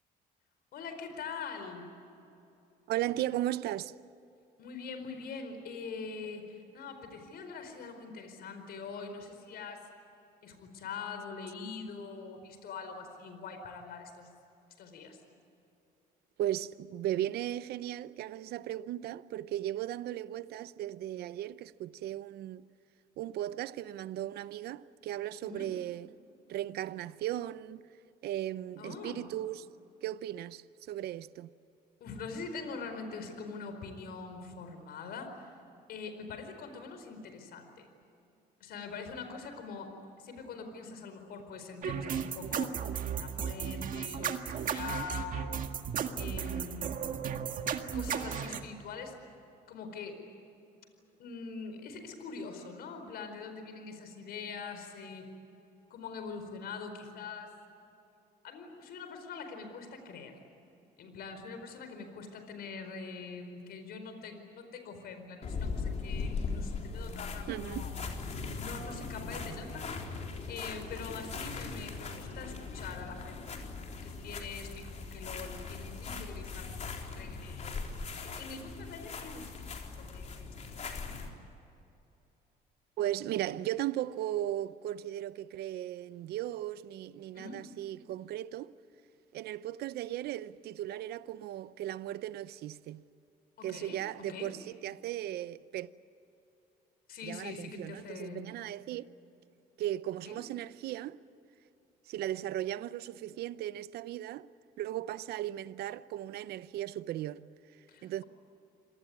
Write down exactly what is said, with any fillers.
Hola, ¿qué tal? Hola tía, ¿cómo estás? Muy bien, muy bien. Eh, no, apetecía hablar así de algo interesante hoy. No sé si has escuchado, leído o visto algo así guay para hablar estos, estos días. Pues me viene genial que hagas esa pregunta porque llevo dándole vueltas desde ayer que escuché un, un podcast que me mandó una amiga que habla Ujú. sobre reencarnación, em, espíritus. Oh. ¿Qué opinas sobre esto? Uf, no sé si tengo realmente así como una opinión formada. Eh, me parece cuanto menos interesante. O sea, me parece una cosa como, siempre cuando piensas a lo mejor pues en temas así como la muerte o más allá, em, cosas así espirituales, como que mm, es, es curioso, ¿no? En plan, de dónde vienen esas ideas, eh, cómo han evolucionado quizás. A mí soy una persona a la que me cuesta creer. En plan, soy una persona que me cuesta tener, eh, que yo no, te- no tengo fe, en plan, no es una cosa que incluso intentando tratarla no, no, no soy capaz de tenerla, eh, pero aún así me, me- me gusta escuchar a la gente que tiene esto y que lo, lo tiene visto, que vive una vida que creen en ello. En el mundo de allá, ¿qué dices tú sobre estas cosas? Pues mira, yo tampoco considero que cree en Dios ni, ni nada Ujú. así concreto. En el podcast de ayer el titular era como que la muerte no existe, que Ok, eso ya ok. de por sí te hace Sí, llama la sí, sí que atención, te ¿no? Entonces venían a hace... decir que como Ok. somos energía, si la desarrollamos lo suficiente en esta vida, luego pasa a alimentar como una energía superior. Entonces,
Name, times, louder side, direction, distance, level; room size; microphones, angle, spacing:
voice 1, 0.7-1.9 4.6-9.9 10.4-14.3 14.8-15.2 25.4-25.7 28.8-29.2 32.0-35.5 35.9-37.9 38.6-45.6 46.2-47.1 47.9-49.2 49.7-50.2 51.2-55.3 55.9-57.5 58.4-60.4 61.0-67.9 68.6-69.9 70.5-73.4 74.0-76.7 77.1-77.7 78.2-80.6 80.8-81.2 87.3-87.6 93.6-94.5 97.1-98.5 100.2-100.4 107.9-108.2, left 5 dB, 65° left, 4.7 m, -43 dB
voice 2, 2.9-3.9 16.4-22.7 23.2-26.1 26.5-27.8 28.2-29.7 30.0-31.5 67.5-67.8 83.0-88.7 89.3-93.1 93.6-95.9 97.2-99.1 99.8-101.2 102.1-104.5 104.8-107.4 108.0-108.2, right 13 dB, 70° right, 0.7 m, -36 dB
sound 1, 41.8-48.6, right 8 dB, 55° right, 1.8 m, -35 dB
sound 2, 65.4-81.3, left 4 dB, 45° left, 3.7 m, -39 dB
27.0 x 19.0 x 9.7 m
cardioid pair, 110°, 17 cm